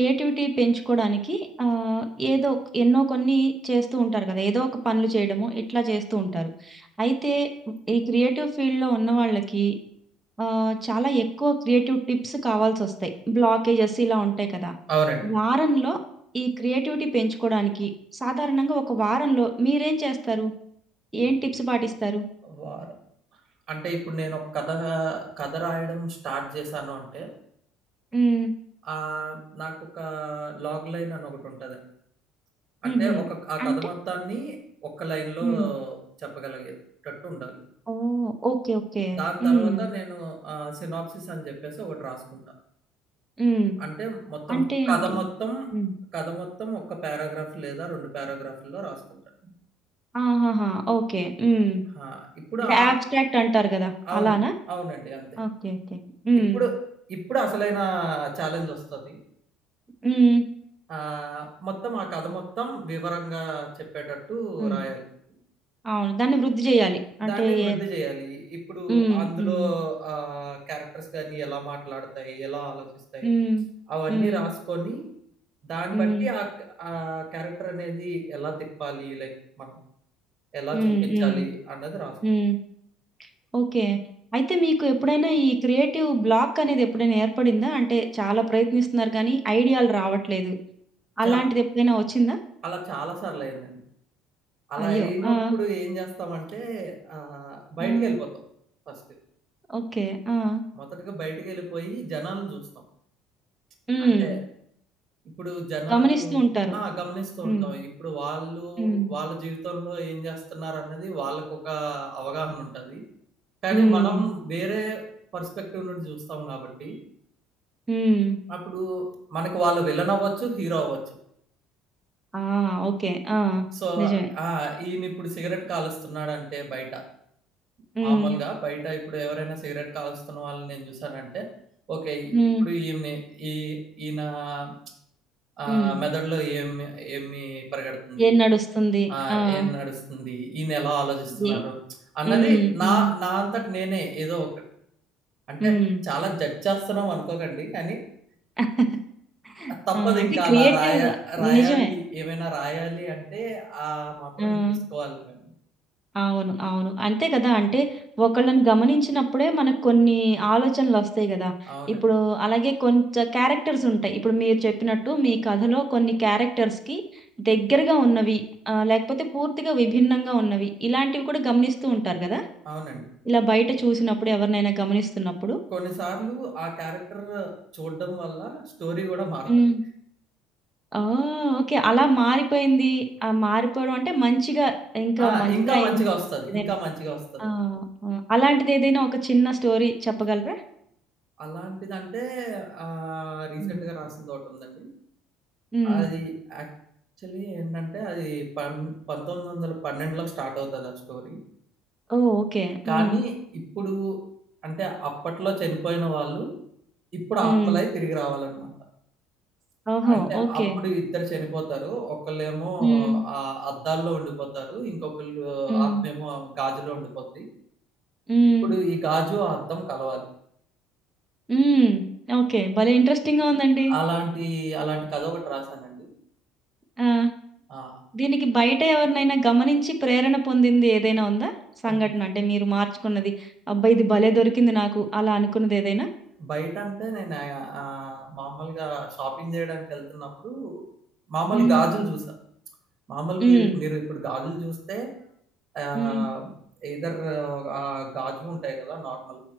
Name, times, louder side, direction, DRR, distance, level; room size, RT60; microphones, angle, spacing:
voice 1, 0.0-9.7 10.4-14.8 15.2-16.0 16.3-17.9 18.2-20.5 21.1-22.2 28.1-28.5 32.8-33.2 33.6-33.8 35.4-35.7 37.9-39.9 43.4-43.8 44.5-45.2 45.7-45.9 50.1-51.8 52.6-54.5 55.4-56.6 60.0-60.4 64.6-64.8 65.8-67.8 68.9-69.7 73.2-73.7 74.1-74.5 75.9-76.3 80.7-81.5 82.2-82.6 83.5-84.0 84.3-90.6 91.2-92.4 94.8-95.6 97.8-98.2 99.7-100.6 103.9-104.4 105.9-106.8 107.4-107.7 108.8-109.1 113.7-114.3 117.9-118.4 122.3-123.7 124.0-124.3 128.0-128.4 132.3-132.7 135.7-136.0 138.2-139.7 141.4-141.6 142.3-143.1 145.6-146.0 148.6-148.9 149.4-151.9 154.4-154.8 156.1-157.9 158.2-161.5 161.9-167.0 167.4-172.4 173.3-175.6 179.5-179.8 180.9-186.0 186.5-186.7 187.4-190.6 193.6-193.8 195.7-196.1 202.1-203.2 207.4-207.8 209.9-210.8 212.8-213.2 215.7-216.0 218.3-218.7 221.5-224.0 227.0-227.3 228.1-231.5 231.8-236.1 241.5-241.9 243.4-243.8 245.9-246.3, right 3 dB, 5° right, 3 dB, 0.7 m, -22 dB
voice 2, 14.9-15.3 22.4-22.9 23.7-27.3 28.8-31.8 32.8-36.7 37.0-37.6 39.1-42.4 43.8-45.7 46.1-49.2 49.4-49.5 51.9-52.3 52.5-52.9 54.0-54.4 54.7-55.3 56.5-56.7 57.1-59.2 60.9-63.7 63.9-65.0 67.2-72.9 73.1-73.3 73.9-75.1 75.7-76.5 76.8-79.3 79.6-79.8 80.5-82.1 91.2-91.4 92.6-93.8 94.7-98.3 98.9-99.0 100.7-102.6 104.0-104.4 105.4-106.4 106.7-113.0 113.6-115.0 115.3-117.0 118.5-121.0 123.7-127.0 128.0-131.5 131.9-132.3 132.6-134.7 135.6-138.3 139.1-141.8 142.1-144.5 145.5-145.8 146.0-148.0 149.7-155.4 161.7-162.0 172.6-173.1 175.7-179.7 185.2-187.4 191.4-194.9 195.8-196.7 197.2-201.4 202.8-204.2 204.6-206.5 207.1-208.7 210.0-217.5 218.6-220.2 223.9-226.1 227.7-227.9 231.9-232.0 236.4-240.8 241.3-242.2 243.1-245.1 245.7-246.5 246.8-249.4, right 4 dB, 30° right, 2 dB, 1.2 m, -30 dB
6.3 x 4.3 x 6.0 m, 0.69 s
cardioid pair, 155°, 0 cm